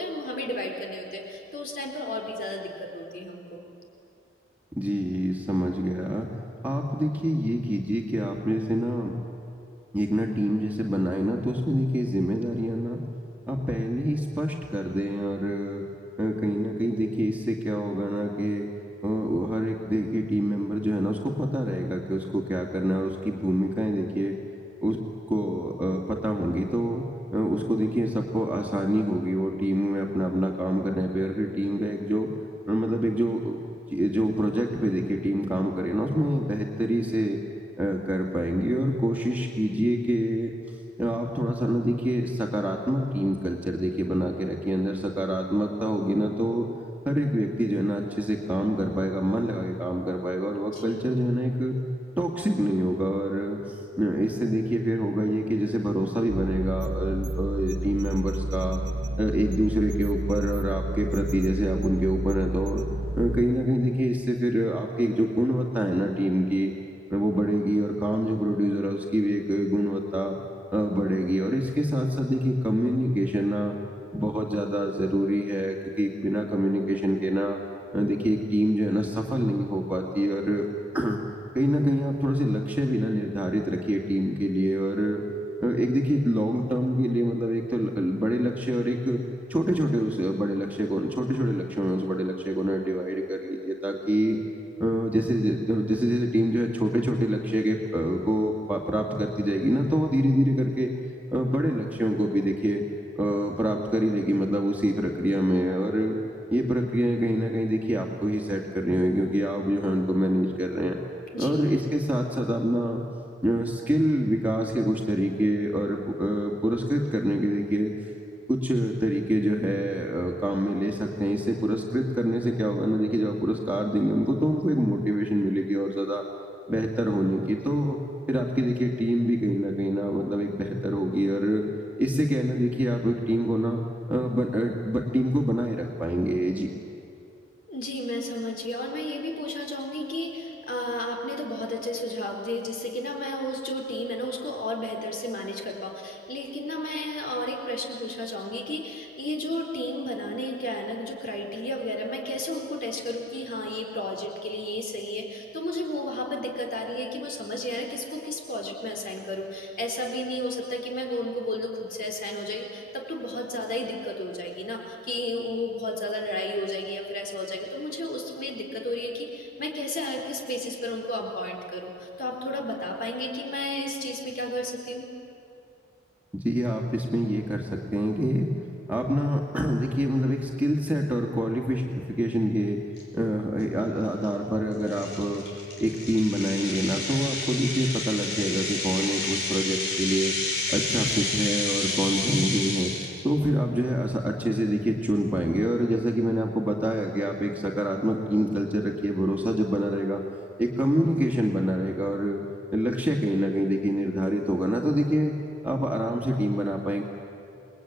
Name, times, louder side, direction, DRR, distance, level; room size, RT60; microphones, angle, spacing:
voice 1, 0.0-3.6 50.7-51.0 111.3-111.6 137.7-175.1, left 1 dB, 50° left, 1 dB, 4.0 m, -32 dB
voice 2, 4.7-6.3 6.6-9.2 9.9-13.0 13.5-15.9 16.2-18.7 19.0-24.4 24.8-25.0 25.3-27.0 27.3-32.3 32.7-33.6 33.9-37.4 37.8-40.5 41.0-46.7 47.1-51.8 52.2-53.6 54.0-58.8 59.2-62.8 63.1-66.7 67.1-70.4 70.7-73.8 74.1-77.6 77.9-80.7 80.9-81.2 81.5-85.2 85.6-89.2 89.5-94.4 94.8-100.9 101.3-102.9 103.2-106.2 106.5-111.0 111.4-113.0 113.4-117.9 118.5-126.2 126.7-128.0 128.3-131.7 132.0-136.7 176.3-178.5 178.9-182.8 183.1-185.5 185.8-190.4 190.7-192.9 193.2-200.2 200.6-202.4 202.7-205.3 205.6-207.0, equal, 10° right, 0 dB, 2.2 m, -26 dB
sound 1, 56.3-63.4, right 1 dB, 90° right, 1.1 m, -30 dB
Rolling pebbles enhanced, 183.0-183.1 183.6-183.8 184.2-184.3 184.9-193.2, left 3 dB, 80° left, 5.6 m, -30 dB
28.5 x 21.0 x 9.4 m, 2.6 s
head